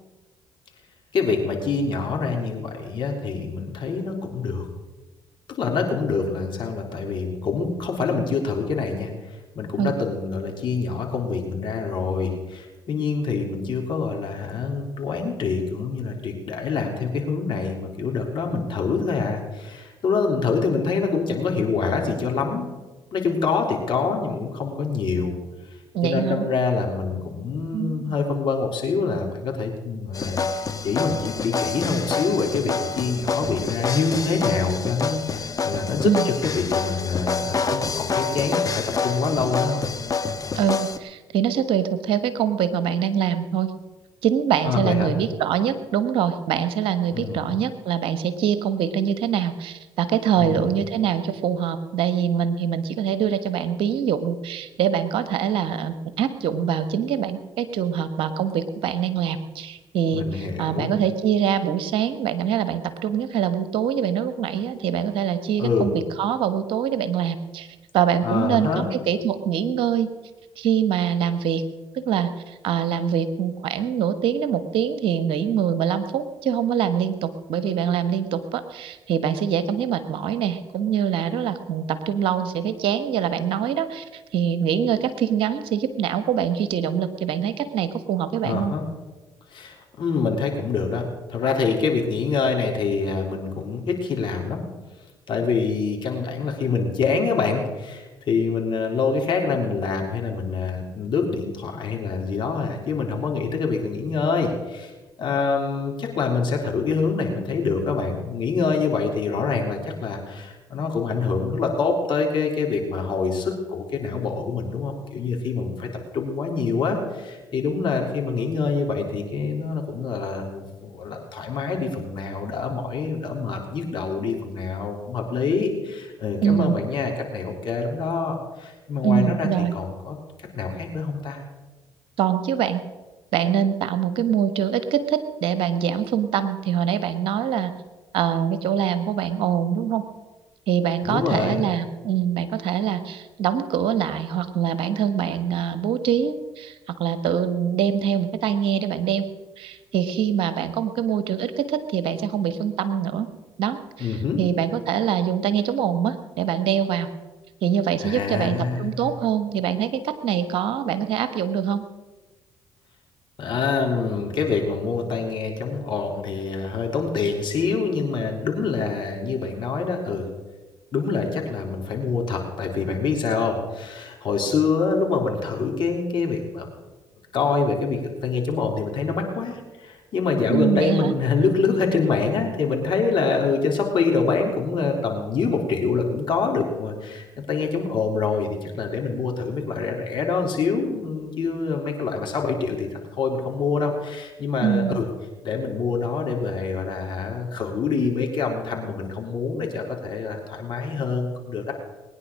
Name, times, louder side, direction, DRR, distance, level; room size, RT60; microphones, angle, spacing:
voice 1, 1.1-4.7 5.6-22.7 23.1-25.4 26.0-39.8 44.6-45.1 47.1-47.5 50.4-50.7 60.1-61.0 65.6-65.9 68.2-68.9 88.4-88.8 89.5-94.6 95.3-104.9 105.2-115.9 116.1-130.2 130.5-131.4 141.0-141.6 154.0-154.4 158.0-159.1 163.4-170.3 170.9-176.7 177.3-195.1 195.4-201.7, left 5 dB, 55° left, 2 dB, 3.7 m, -25 dB
voice 2, 25.9-26.5 27.7-28.2 36.0-36.3 40.6-43.7 44.2-67.7 67.9-70.1 70.6-71.6 71.9-88.7 126.4-126.8 129.0-129.8 132.2-132.8 133.3-137.7 138.1-140.0 140.7-149.2 149.6-153.3 153.6-154.1 154.4-157.1 157.6-161.8 180.5-181.1 194.6-195.0, right 9 dB, 70° right, 12 dB, 1.2 m, -24 dB
sound 1, 30.1-41.0, left 4 dB, 40° left, 1.3 m, -27 dB
21.0 x 9.8 x 6.4 m, 1.2 s
hypercardioid pair, 55°, 9 cm